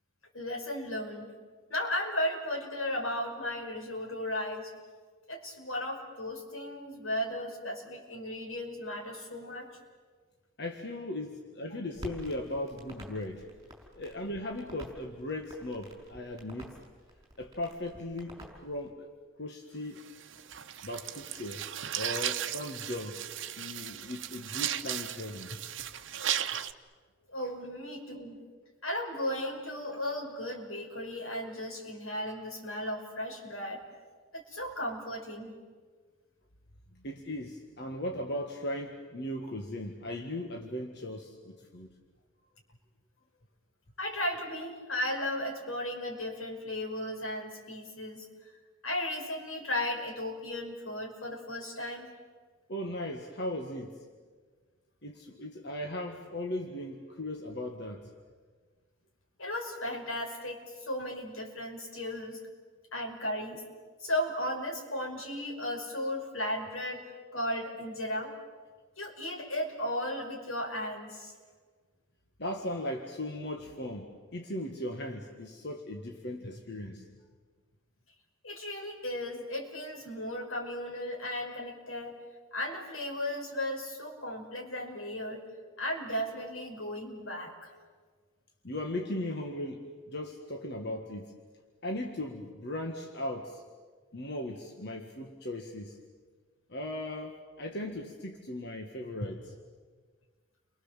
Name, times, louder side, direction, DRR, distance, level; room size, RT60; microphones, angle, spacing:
voice 1, 0.3-1.3 1.7-4.7 5.3-9.8 14.4-14.5 27.3-28.4 28.8-33.8 34.3-35.6 44.0-48.3 48.8-52.1 59.4-62.4 62.9-63.6 64.0-68.3 69.0-71.3 78.4-82.2 82.5-85.4 85.8-87.7, left 1 dB, 85° left, 0 dB, 5.5 m, -35 dB
voice 2, 10.6-13.5 13.9-16.7 17.4-19.1 19.4-20.0 20.8-21.6 22.0-23.2 23.6-25.6 37.0-41.9 52.7-53.9 55.0-58.1 72.4-77.1 88.6-91.3 91.8-93.6 94.1-96.0 96.7-99.6, left 1 dB, 55° left, 2 dB, 1.7 m, -37 dB
Crackle, 11.9-18.9, right 1 dB, 20° right, 5.3 m, -50 dB
sound 1, 20.0-26.7, right 10 dB, 65° right, 1.0 m, -36 dB
30.0 x 23.5 x 7.5 m, 1.5 s
head